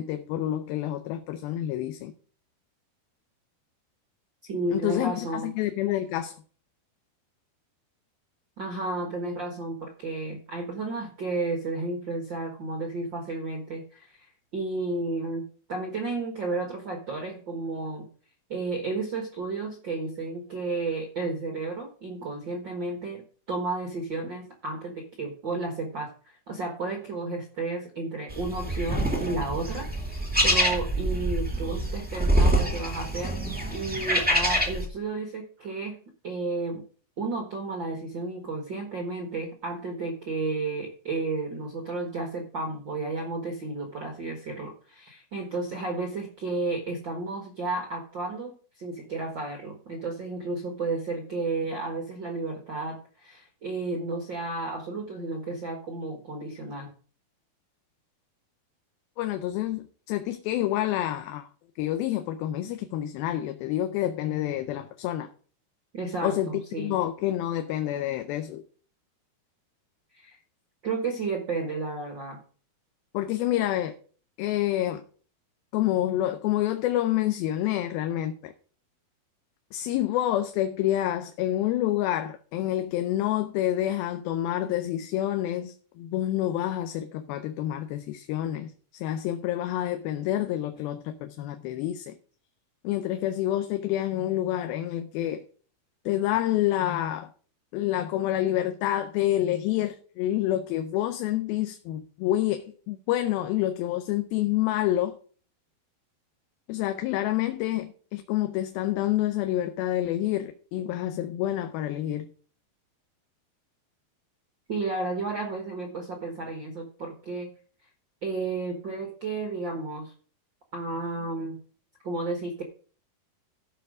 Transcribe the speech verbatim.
por lo que las otras personas le dicen. Sí, entonces hace que depende del caso. Ajá, tenés razón, porque hay personas que se dejan influenciar, como decir, fácilmente. Y también tienen que ver otros factores, como eh, he visto estudios que dicen que el cerebro inconscientemente toma decisiones antes de que vos las sepas. O sea, puede que vos estés entre una opción y la otra, pero y que vos estés pensando qué vas a hacer. Y ah, el estudio dice que eh, uno toma la decisión inconscientemente antes de que eh, nosotros ya sepamos o ya hayamos decidido, por así decirlo. Entonces hay veces que estamos ya actuando sin siquiera saberlo. Entonces incluso puede ser que a veces la libertad eh, no sea absoluta, sino que sea como condicional. Bueno, entonces sentís que igual a, a lo que yo dije, porque vos me dices que es condicional y yo te digo que depende de, de la persona. O Exacto, sentís que sí. no, que no depende de, de eso. Creo que sí depende, la verdad. Porque es que, mira, ve, eh, como, lo- como yo te lo mencioné realmente, si vos te criás en un lugar en el que no te dejan tomar decisiones, vos no vas a ser capaz de tomar decisiones. O sea, siempre vas a depender de lo que la otra persona te dice. Mientras que si vos te crías en un lugar en el que te dan la, la, como la libertad de elegir lo que vos sentís bui- bueno y lo que vos sentís malo, o sea, claramente es como te están dando esa libertad de elegir y vas a ser buena para elegir. Y la verdad, yo varias veces me he puesto a pensar en eso, porque eh, puede que, digamos, am, como decís, te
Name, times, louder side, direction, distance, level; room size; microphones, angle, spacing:
voice 1, 0.0-2.1 4.7-6.4 59.2-61.5 61.8-65.3 66.2-68.6 73.1-73.9 74.4-75.0 75.7-78.5 79.7-92.2 92.8-95.4 96.1-97.3 97.7-105.2 106.7-112.3, left 13 dB, 80° left, 2.5 m, -28 dB
voice 2, 4.5-5.5 8.6-14.3 14.5-15.4 15.7-18.1 18.5-36.0 36.2-36.8 37.2-56.9 65.9-66.9 70.1-70.4 70.8-72.4 114.7-117.5 118.2-120.1 120.7-121.6 122.0-122.6, right 3 dB, 85° right, 1.0 m, -32 dB
sound 1, 28.3-34.8, right 1 dB, 5° right, 0.9 m, -26 dB
14.5 x 5.7 x 4.9 m
omnidirectional pair, 4.6 m